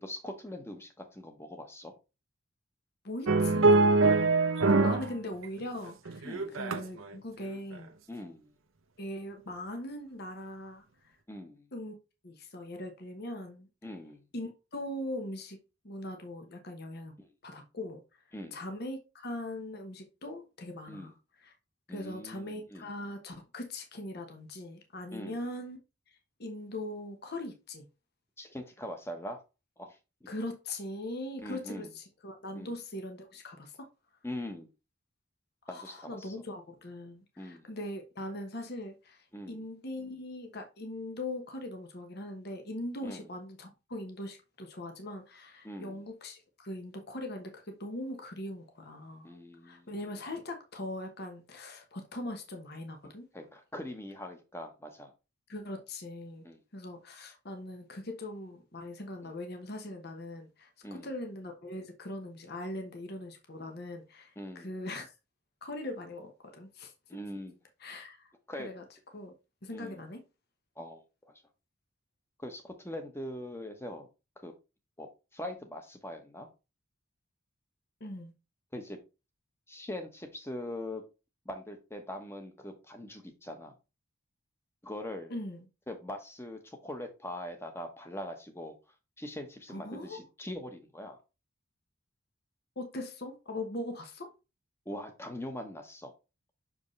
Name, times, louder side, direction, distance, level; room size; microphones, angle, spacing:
voice 1, 0.0-1.9 4.8-4.9 6.2-6.6 8.1-8.5 11.3-11.7 13.8-14.2 17.2-17.3 18.3-18.6 20.9-21.1 21.9-22.9 25.1-25.4 28.4-29.4 29.8-30.0 31.4-31.9 32.5-32.7 34.2-34.7 35.7-36.3 37.4-37.7 39.3-39.6 43.0-43.3 45.6-46.0 49.2-49.9 53.0-55.1 56.4-56.6 59.2-59.3 60.8-61.1 64.4-64.7 67.1-67.5 68.5-68.7 69.7-70.0 70.8-71.0 72.4-74.1 74.4-74.5 75.0-76.5 78.7-79.0 79.7-81.0 81.4-83.7 84.8-85.3 85.9-88.7 89.2-91.2 94.8-96.1, left 1 dB, 10° left, 1.1 m, -42 dB
voice 2, 3.0-3.7 4.8-7.9 9.0-11.1 11.7-12.0 12.2-13.7 14.3-15.6 15.8-17.1 17.4-18.2 18.5-21.1 21.4-21.5 21.9-25.8 26.1-27.9 30.3-33.9 35.7-49.3 49.6-53.3 55.5-56.5 56.7-65.1 65.6-67.2 67.8-68.3 68.6-68.8 69.1-69.3 69.6-70.2 78.0-78.3 85.3-85.7 89.7-90.2 92.8-94.3, left 1 dB, 50° left, 1.1 m, -41 dB
sound 1, 3.3-5.1 5.4-7.0 7.5-7.7, right 3 dB, 80° right, 0.8 m, -24 dB
6.4 x 5.1 x 3.2 m
head